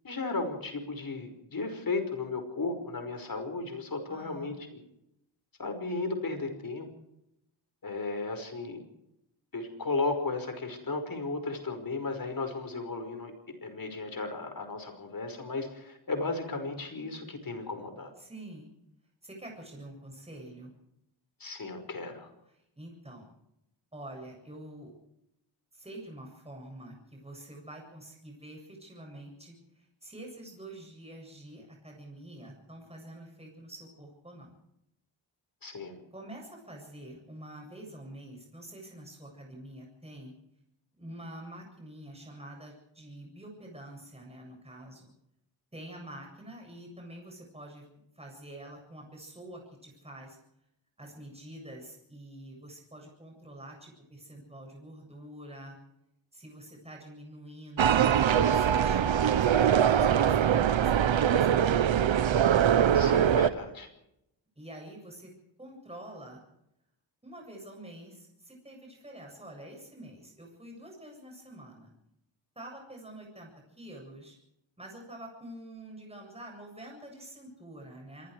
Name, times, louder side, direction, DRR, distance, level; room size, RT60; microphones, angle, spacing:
voice 1, 0.0-4.8 5.6-6.9 7.8-8.8 9.5-13.3 13.6-18.1 21.4-22.3 35.6-36.0 62.9-63.9, left 3 dB, 50° left, 7 dB, 5.4 m, -35 dB
voice 2, 4.1-4.6 18.2-18.7 19.2-20.7 22.5-23.3 23.9-24.9 25.7-34.6 36.1-40.3 41.0-45.1 45.7-47.8 48.2-50.4 51.0-55.8 56.3-62.6 64.6-65.3 65.6-66.4 67.2-71.9 72.6-74.4 74.8-78.3, right 1 dB, 15° right, 0 dB, 7.8 m, -47 dB
sound 1, 57.8-63.5, right 9 dB, 80° right, 1.1 m, -23 dB
26.0 x 21.5 x 4.9 m, 0.82 s
wide cardioid pair, 105°, 45 cm